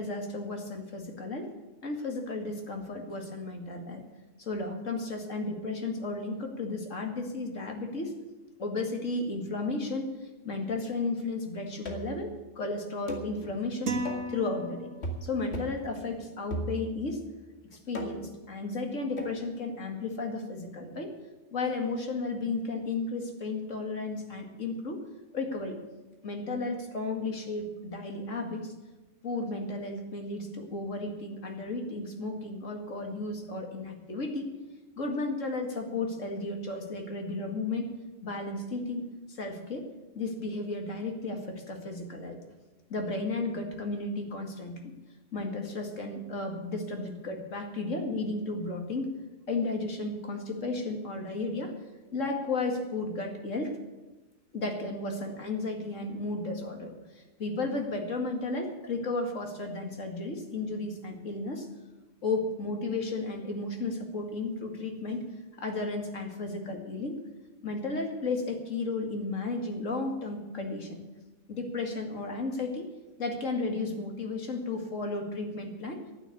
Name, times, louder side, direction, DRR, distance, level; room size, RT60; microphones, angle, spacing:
voice 1, 0.0-1.5 1.8-4.0 4.4-8.1 8.6-10.0 10.4-14.0 14.3-14.9 15.2-17.2 17.7-21.1 21.5-25.0 25.3-25.8 26.2-28.7 29.2-34.5 35.0-37.9 38.2-39.9 40.1-42.4 42.9-44.8 45.3-49.1 49.5-51.7 52.1-53.8 54.5-61.7 62.2-65.3 65.5-67.2 67.6-71.0 71.5-72.9 73.2-76.0, left 3 dB, 80° left, 3 dB, 2.6 m, -33 dB
sound 1, 11.9-12.2 13.1-13.4 14.1-14.4 15.0-15.3 15.5-15.8 16.5-17.1 17.9-18.4 19.2-19.4, equal, 55° left, 2.4 m, -37 dB
sound 2, 13.9-15.4, right 1 dB, 85° right, 1.9 m, -35 dB
11.5 x 9.8 x 9.8 m, 1.1 s
omnidirectional pair, 1.3 m